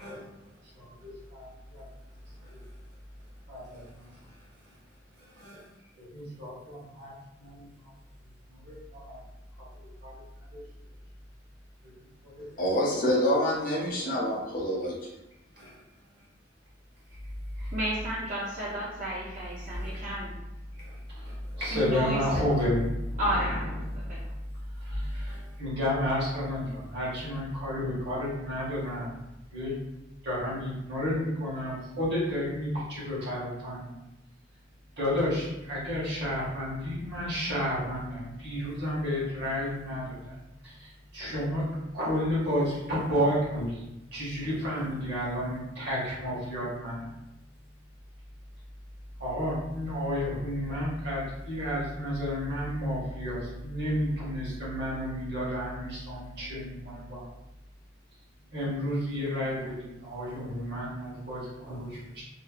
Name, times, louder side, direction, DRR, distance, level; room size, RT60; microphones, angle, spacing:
voice 1, 0.7-1.9 2.4-2.6 3.5-4.1 5.3-5.6 6.0-7.7 8.5-9.2 9.6-9.7 10.0-10.2 10.5-10.6 12.2-12.6 15.6-15.8 17.6-17.7 19.6-20.0 20.8-23.6 24.2-24.3 24.8-29.1 29.5-29.7 30.2-33.9 35.0-40.3 40.6-41.7 41.9-43.8 44.1-47.1 49.2-57.3 58.5-62.2, equal, 60° right, -6 dB, 1.0 m, -32 dB
voice 2, 12.6-14.9, equal, 45° left, -3 dB, 0.6 m, -26 dB
voice 3, 17.7-20.3 21.7-22.4 23.2-24.2, equal, 40° right, -7 dB, 0.4 m, -32 dB
2.6 x 2.0 x 2.4 m, 0.93 s
head